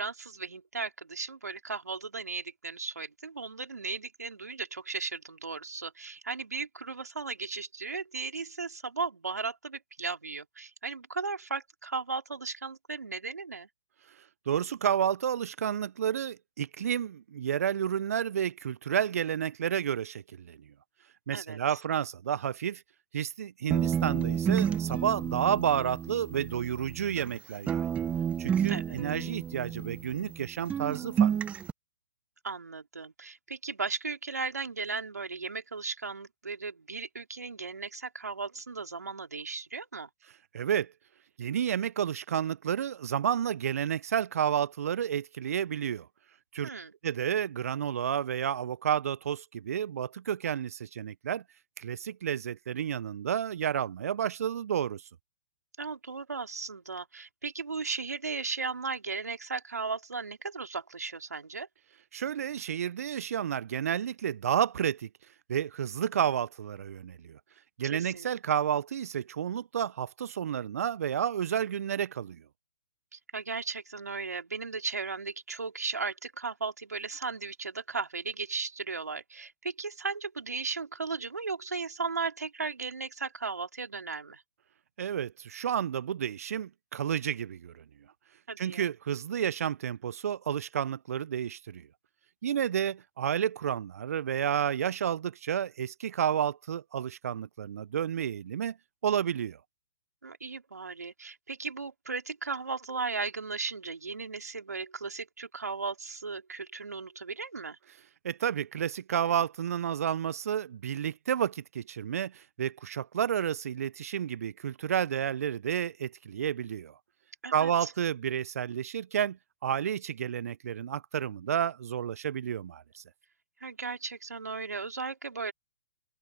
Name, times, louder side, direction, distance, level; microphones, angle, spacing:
voice 1, 0.0-13.7 21.3-21.6 28.7-29.0 32.4-40.1 46.6-46.9 55.8-61.7 67.9-68.3 73.1-84.4 88.5-88.9 100.2-107.8 117.4-117.9 123.6-125.5, right 4 dB, 85° right, 4.0 m, -36 dB
voice 2, 14.5-20.7 21.3-22.8 23.1-27.9 28.4-31.3 40.5-40.9 41.4-46.1 46.5-46.7 47.0-51.4 51.8-55.0 62.1-65.1 65.5-67.4 67.8-72.4 85.0-87.8 88.6-91.9 92.4-98.8 99.0-99.6 108.2-116.9 117.5-123.0, right 9 dB, 65° right, 0.6 m, -31 dB
sound 1, 23.7-27.4 27.7-30.4 30.7-31.7, right 8 dB, 15° right, 0.8 m, -30 dB
figure-of-eight pair, 120°, 9 cm